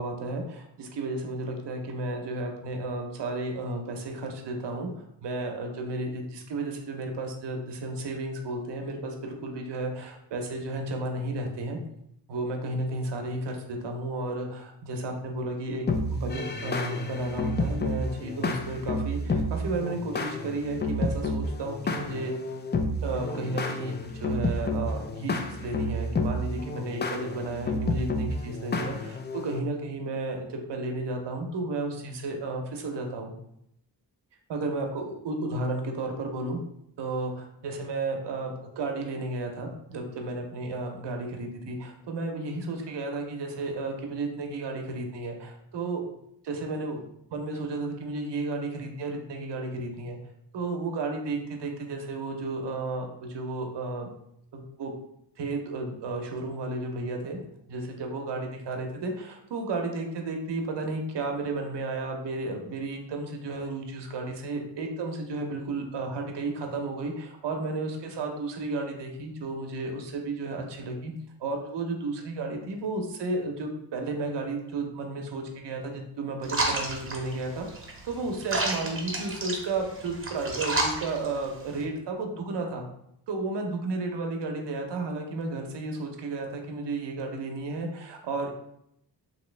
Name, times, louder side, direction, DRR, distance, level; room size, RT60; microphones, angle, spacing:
voice 1, 0.0-11.8 12.3-22.3 23.0-33.3 34.5-36.6 37.0-46.0 46.4-47.0 47.3-50.2 50.5-54.1 54.5-54.9 55.4-57.4 57.7-71.1 71.4-82.9 83.3-88.5, right 2 dB, 75° right, 3 dB, 0.7 m, -33 dB
sound 1, 15.9-29.6, left 2 dB, 25° left, 0.3 m, -30 dB
sound 2, 76.4-81.8, right 2 dB, 30° right, 0.8 m, -32 dB
3.0 x 2.7 x 3.1 m, 0.76 s
cardioid pair, 60°, 42 cm